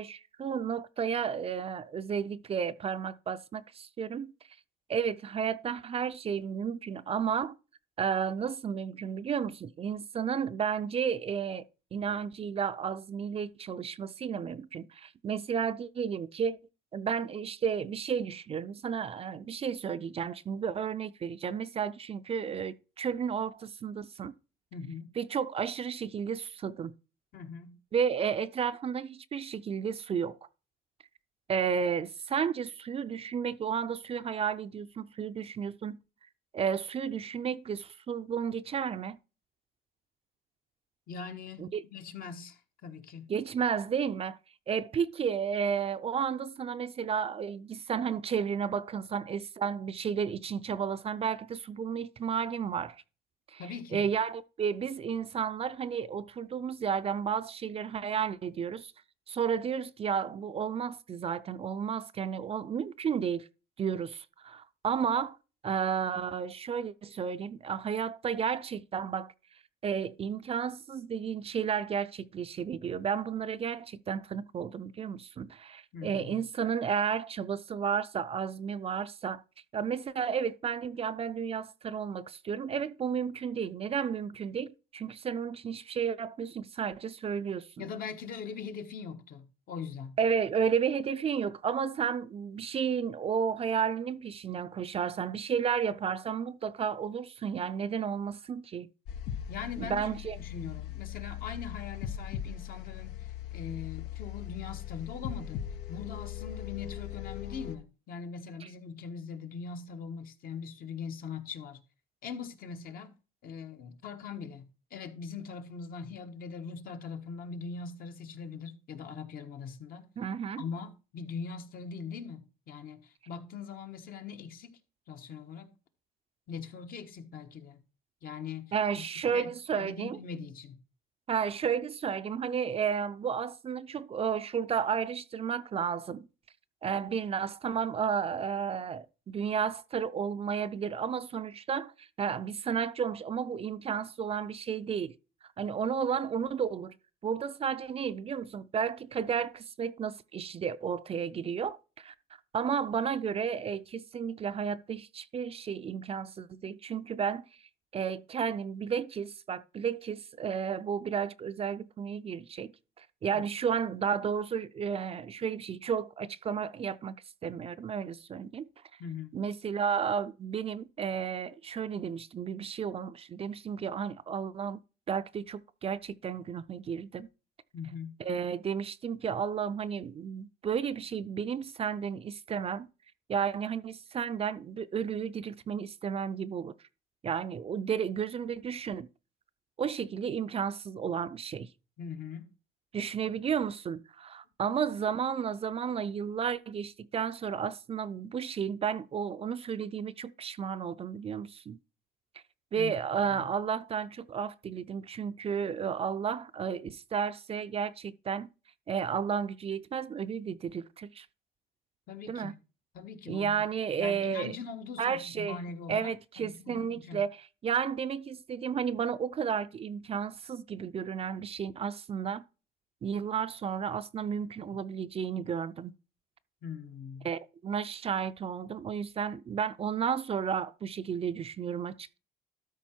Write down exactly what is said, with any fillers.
Şu noktaya e, özellikle parmak basmak istiyorum. Evet, hayatta her şey mümkün ama e, nasıl mümkün biliyor musun? İnsanın bence e, inancıyla, azmiyle, çalışmasıyla mümkün. Mesela diyelim ki ben işte bir şey düşünüyorum. Sana e, bir şey söyleyeceğim şimdi, bir örnek vereceğim. Mesela düşün ki e, çölün ortasındasın Hı hı. ve çok aşırı şekilde susadın Hı hı. ve e, etrafında hiçbir şekilde su yok. Ee, sence suyu düşünmek, o anda suyu hayal ediyorsun, suyu düşünüyorsun. Ee, suyu düşünmekle susuzluğun geçer mi? Yani Ge- geçmez tabii ki. Geçmez değil mi? Ee, peki e, o anda sana mesela e, gitsen hani çevrene bakınsan, essen bir şeyler için çabalasan belki de su bulma ihtimalin var. Tabii E, ki. yani e, biz insanlar hani oturduğumuz yerden bazı şeyleri hayal ediyoruz. Sonra diyoruz ki ya bu olmaz ki, zaten olmaz ki, hani o, mümkün değil diyoruz. Ama e, şöyle söyleyeyim, e, hayatta gerçekten bak, e, imkansız dediğin şeyler gerçekleşebiliyor. Ben bunlara gerçekten tanık oldum biliyor musun? Hı hı. E, insanın eğer çabası varsa, azmi varsa, ya mesela evet ben diyeyim ki ya ben dünya starı olmak istiyorum. Evet, bu mümkün değil. Neden mümkün değil? Çünkü sen onun için hiçbir şey yapmıyorsun ki, sadece Ya söylüyorsun. da belki de öyle bir hedefin yoktu. O yüzden. Evet, öyle bir hedefin yok ama sen bir şeyin, o hayalinin peşinden koşarsan, bir şeyler yaparsan mutlaka olursun, yani neden olmasın ki? Yani ben de şöyle Bence düşünüyorum. Mesela aynı hayale sahip insanların e, çoğu dünya starında olamadı. Burada aslında bir network önemli değil mi? Yani mesela bizim ülkemizde de dünya starı olmak isteyen bir sürü genç sanatçı var. En basiti mesela e, Tarkan bile. Evet, bizim tarafımızdan ya ve de Ruslar tarafından bir dünya starı seçilebilir ya da Arap Yarımadası'nda. hı hı, Ama bir dünya starı değil, değil mi? Yani baktığın zaman mesela ne eksik rasyonel olarak? Network'ü eksik belki de. Yani Ee, şöyle hedefine, hedefini söyleyeyim. bilmediği için. Ha, şöyle söyleyeyim, hani e, bu aslında çok e, şurada ayrıştırmak lazım. E, bir nas tamam, e, e, dünya starı olmayabilir ama sonuçta e, bir sanatçı olmuş, ama bu imkansız olan bir şey değil. Hani onu olan onu da olur. Burada sadece ne biliyor musun? Belki kader, kısmet, nasip işi de ortaya giriyor. Ama bana göre e, kesinlikle hayatta hiçbir şey imkansız değil. Çünkü ben e, kendim bilakis, bak bilakis, e, bu birazcık özel bir konuya girecek. Yani şu an daha doğrusu e, şöyle bir şey, çok açıklama yapmak istemiyorum, öyle söyleyeyim. Hı hı. Mesela benim e, şöyle demiştim, bir bir şey olmuş. Demiştim ki hani Allah'ım, belki de çok gerçekten günaha girdim. Hı hı. E, demiştim ki Allah'ım, hani böyle bir şey benim senden istemem. Yani hani senden bir ölüyü diriltmeni istemem gibi olur. Yani o dere, gözümde düşün. O şekilde imkansız olan bir şey. Hı hı. Düşünebiliyor musun? Ama zamanla zamanla yıllar geçtikten sonra aslında bu şeyin, ben o, onu söylediğime çok pişman oldum biliyor musun? Ve Hı e, Allah'tan çok af diledim. Çünkü e, Allah e, isterse gerçekten e, Allah'ın gücü yetmez mi? Ölüyü de diriltir, Tabii değil ki. mi? Tabii ki o. Yani Yani inancın e, olduğu her sürece şey, manevi olarak evet tabii ki mümkün. kesinlikle. Yani demek istediğim, hani bana o kadar ki imkansız gibi görünen bir şeyin aslında yıllar sonra aslında mümkün olabileceğini gördüm. Hmm. E, buna şahit oldum. O yüzden ben ondan sonra bu şekilde düşünüyorum açık.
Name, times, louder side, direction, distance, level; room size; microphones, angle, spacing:
voice 1, 0.0-4.3 4.9-7.5 8.0-11.6 11.9-16.6 16.9-24.3 25.2-26.9 27.9-30.4 31.5-36.0 36.5-39.2 41.6-41.8 43.3-44.4 44.7-53.0 53.5-53.6 53.9-58.9 59.3-63.5 63.8-65.4 65.6-69.3 69.8-79.4 79.7-87.9 90.2-98.9 99.8-100.4 108.6-108.7 120.2-120.6 128.7-130.2 131.3-136.3 136.8-145.1 145.6-147.0 147.2-152.1 152.5-157.4 157.9-162.7 163.0-167.1 167.4-168.6 169.3-174.8 175.1-177.3 178.2-182.9 183.3-186.7 187.2-189.1 189.8-191.7 192.9-201.8 202.7-208.5 208.9-211.3 212.3-212.5 213.3-214.6 215.0-222.4 223.0-225.9 227.2-232.2, right 7 dB, 35° right, 0.5 m, -32 dB
voice 2, 24.7-25.1 27.3-27.8 41.1-43.3 53.6-54.1 75.9-76.4 87.8-90.2 99.5-111.8 112.2-113.1 113.4-120.1 120.6-124.7 125.1-125.7 126.5-127.8 128.2-129.0 129.3-129.5 129.8-130.8 163.3-163.4 169.0-169.3 177.7-178.2 192.0-192.5 202.8-203.5 212.1-212.6 212.9-213.6 214.0-217.2 226.6-227.3, left 6 dB, 60° left, 1.3 m, -41 dB
sound 1, 99.0-107.7, left 10 dB, 85° left, 1.0 m, -39 dB
13.0 x 4.9 x 4.4 m
cardioid pair, 110°, 17 cm